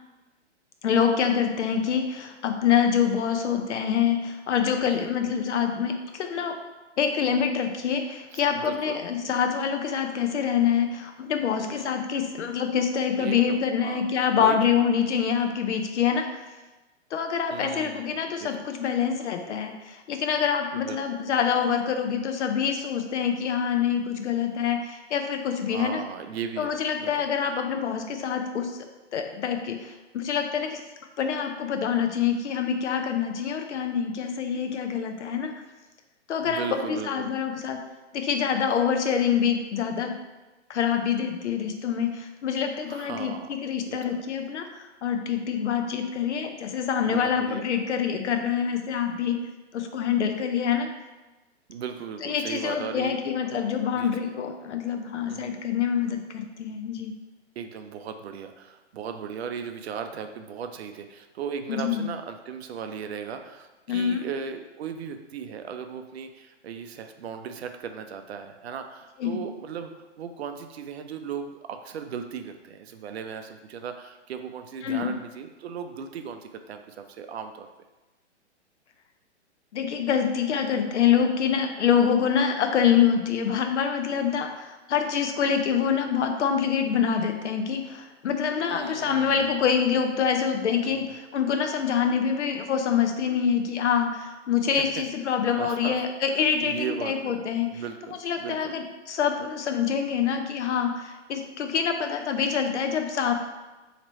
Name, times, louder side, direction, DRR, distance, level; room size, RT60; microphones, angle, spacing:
voice 1, 0.8-6.5 7.0-16.5 17.1-26.0 26.6-28.8 29.1-30.8 31.2-35.5 36.3-37.8 38.1-40.1 40.7-49.4 49.7-50.9 52.2-57.1 61.7-62.1 63.9-64.3 69.2-69.4 74.8-75.0 79.7-97.8 98.2-103.3, left 7 dB, 70° left, 5 dB, 0.6 m, -26 dB
voice 2, 4.9-5.3 8.3-9.0 11.6-12.1 13.2-14.0 14.4-14.7 17.5-18.7 20.7-21.0 25.7-27.1 36.4-37.4 37.7-37.8 42.9-43.5 43.9-44.2 47.0-47.7 51.7-53.2 53.9-54.2 55.3-55.5 57.6-69.9 70.2-77.7 88.6-89.7 90.8-91.0 94.8-95.0 95.6-98.7, right 7 dB, 60° right, 7 dB, 0.5 m, -37 dB
2.9 x 2.9 x 4.1 m, 1.1 s
hypercardioid pair, 125°, 36 cm